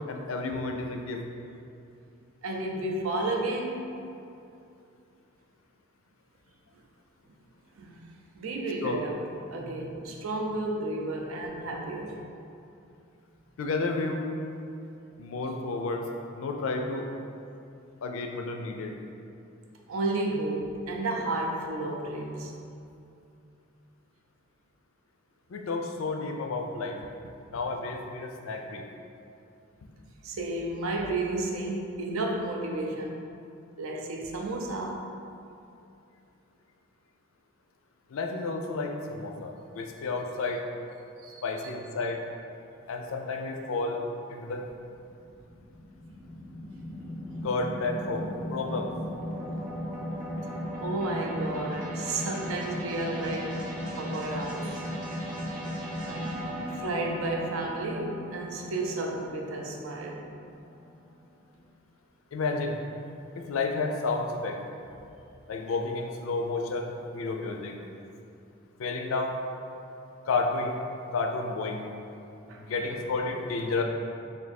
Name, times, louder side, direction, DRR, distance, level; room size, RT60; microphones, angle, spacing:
voice 1, 0.1-1.2 8.8-9.0 13.6-14.2 15.2-16.1 16.3-17.1 18.0-18.9 25.5-27.0 27.5-28.8 38.1-40.6 41.4-42.2 42.9-44.0 44.3-44.6 47.4-48.9 62.3-62.8 63.4-64.6 65.5-67.8 68.8-69.4 70.3-70.8 71.1-71.9 72.6-73.8, left 3 dB, 75° left, 3 dB, 0.4 m, -31 dB
voice 2, 2.4-4.0 7.7-8.0 8.3-9.1 9.5-12.2 19.9-22.5 30.2-33.2 33.8-35.1 41.2-41.4 50.8-53.6 54.0-54.8 56.7-60.3 72.5-72.6, right 2 dB, 75° right, 1 dB, 0.5 m, -32 dB
sound 1, 44.7-61.1, equal, 40° right, 0.7 m, -36 dB
3.3 x 2.7 x 4.1 m, 2.6 s
head